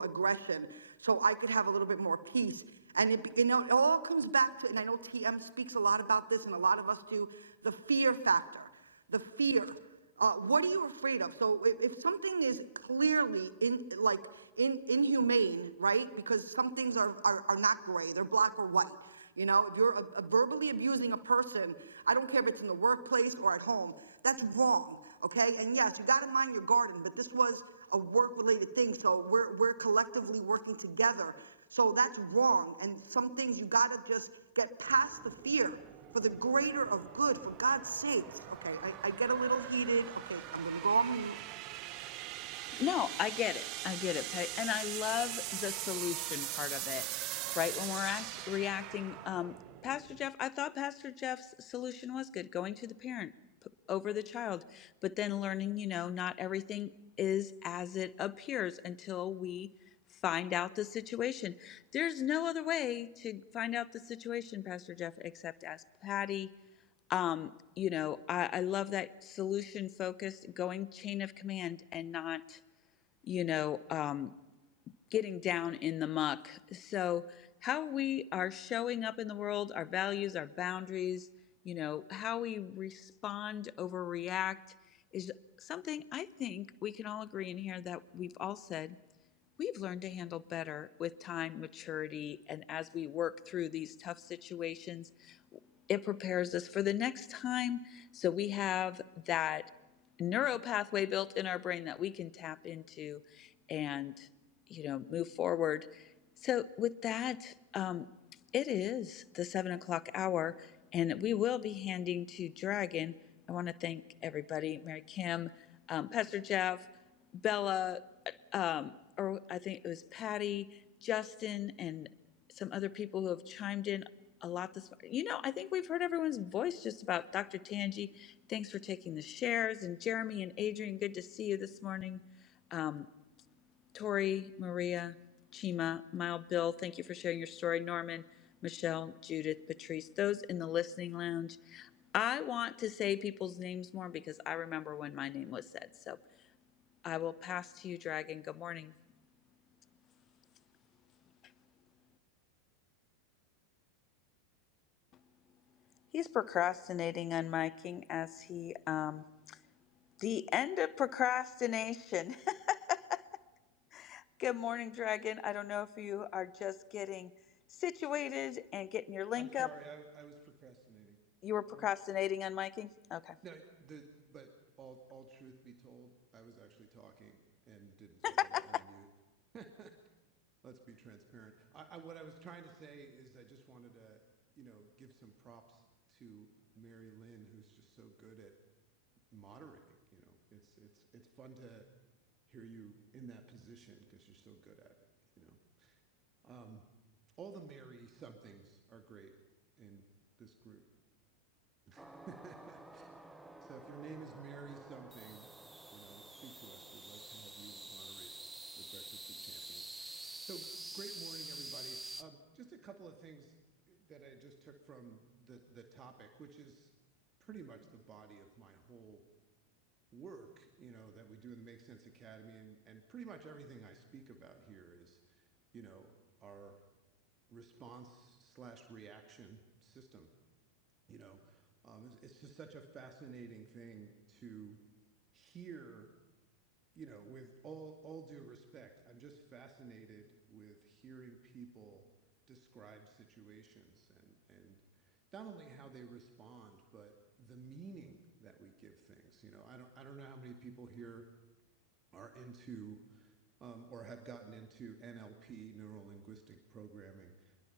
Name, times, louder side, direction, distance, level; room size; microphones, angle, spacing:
voice 1, 0.0-2.6 2.9-8.7 9.1-9.8 10.2-14.2 14.6-23.9 24.2-27.6 27.9-31.3 31.7-34.3 34.6-35.8 36.1-41.4, right 5 dB, 75° right, 0.9 m, -30 dB
sound 1, 34.9-50.3, right 17 dB, 40° right, 1.2 m, -42 dB
voice 2, 42.7-49.6 49.8-53.3 53.9-56.9 57.2-59.7 60.2-66.5 67.1-72.6 73.2-74.3 75.1-81.3 81.6-84.6 85.1-85.3 85.6-89.0 89.6-95.6 95.9-99.6 100.2-104.3 104.7-106.1 106.4-108.1 108.5-113.1 113.5-115.5 115.9-116.9 117.3-122.1 122.6-124.0 124.4-132.2 132.7-133.1 133.9-135.2 135.5-138.2 138.6-146.2 147.0-148.9 156.1-159.6 160.2-163.2 163.9-167.3 167.8-169.7 171.4-173.4 178.2-178.7, left 11 dB, 30° left, 0.9 m, -36 dB
voice 3, 169.3-171.2 171.7-171.9 173.4-174.5 174.8-179.1 179.5-179.9 180.6-184.2 184.6-188.6 189.3-191.9 192.5-195.0 195.4-196.0 196.4-196.8 197.4-199.4 199.8-200.0 200.4-200.8 201.9-203.1 203.6-205.5 205.9-208.3 208.8-213.6 213.9-216.9 217.4-219.2 220.1-225.5 225.7-226.1 226.4-226.8 227.5-230.3 231.1-234.8 235.3-236.1 236.9-242.0 242.5-251.3 252.1-253.4 253.6-257.6, right 5 dB, 25° right, 2.4 m, -53 dB
sound 2, 202.0-212.2, right 2 dB, 5° right, 1.2 m, -48 dB
25.5 x 22.5 x 5.7 m
figure-of-eight pair, 90°, 0 cm